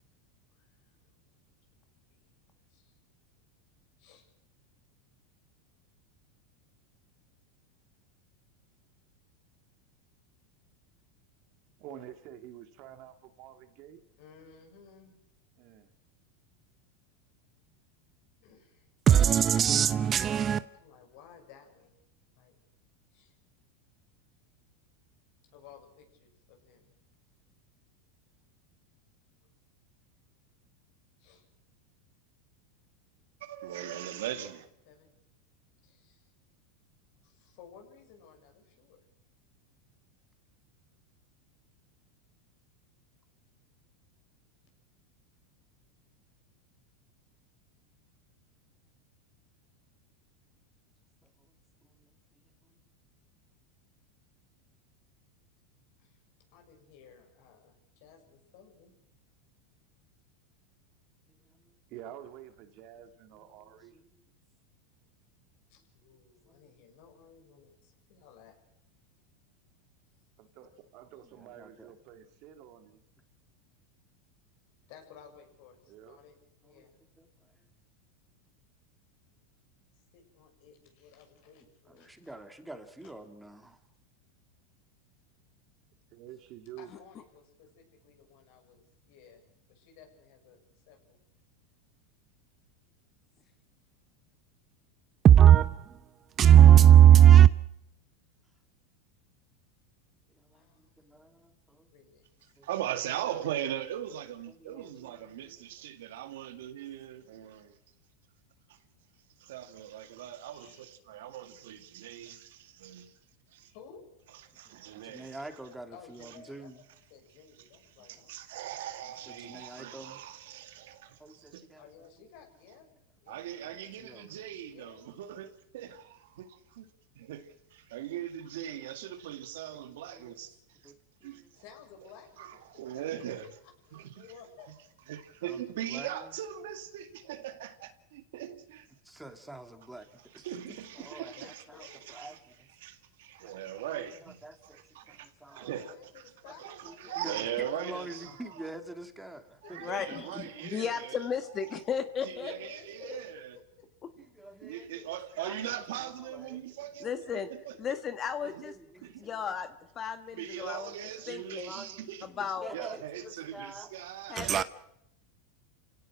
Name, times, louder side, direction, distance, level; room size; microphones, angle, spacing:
voice 1, 0.5-1.4 2.2-2.3 2.7-3.0 4.0-4.3 14.2-15.2 18.4-18.9 20.8-22.0 22.4-22.6 23.1-23.3 25.5-26.9 29.4-29.5 31.2-31.4 34.9-35.1 35.8-36.3 37.2-39.0 56.0-56.2 56.5-59.0 65.7-68.6 74.9-77.0 80.1-82.3 86.8-89.4 89.7-91.2 100.5-101.2 101.9-102.6 110.5-110.9 113.6-114.1 115.9-116.7 117.1-118.3 121.8-122.9 123.2-123.4 124.7-125.0 131.5-132.8 133.9-134.7 140.7-141.1 141.4-142.2 145.7-147.3 147.7-147.9 149.6-149.7 152.2-153.6, left 7 dB, 65° left, 7.1 m, -56 dB
voice 2, 11.8-14.0 15.6-15.9 61.9-64.0 70.4-72.9 75.9-76.2 86.1-86.9, right 11 dB, 50° right, 2.2 m, -48 dB
voice 3, 19.1-20.6 95.2-96.0 96.4-97.5 164.4-164.6, right 10 dB, 30° right, 0.7 m, -16 dB
voice 4, 33.4-34.7 102.6-107.8 108.7-108.8 109.4-113.1 113.5-113.7 114.5-115.4 118.0-121.7 123.3-126.9 127.2-130.9 131.2-131.4 132.4-133.6 133.9-134.3 135.1-138.9 140.3-142.4 142.8-146.2 146.6-148.6 149.6-151.3 152.2-153.6 154.6-157.8 158.4-158.6 159.0-159.2 160.3-162.5 162.7-164.6, right 11 dB, 75° right, 2.2 m, -40 dB
voice 5, 61.3-61.7 63.3-64.1 66.5-66.6 71.6-71.9 76.6-76.8 77.2-77.3 81.9-83.8 100.3-101.9 102.6-102.7 104.5-105.6 114.7-116.8 119.3-120.2 121.2-121.9 123.7-124.3 130.1-130.4 130.8-131.5 135.4-135.6 135.9-136.3 139.0-140.1 140.3-140.5 141.0-141.3 141.7-142.7 143.4-143.6 143.9-145.7 146.8-150.5 154.2-155.1 155.4-155.6 156.0-156.6 158.7-159.3 161.5-163.9, right 1 dB, 5° right, 2.7 m, -48 dB
voice 6, 149.8-152.5 153.0-153.2 157.0-157.5 157.8-158.7 159.2-161.7 162.2-162.7 164.3-164.6, left 7 dB, 30° left, 1.4 m, -35 dB
29.0 x 17.5 x 6.2 m
supercardioid pair, 125°, 0 cm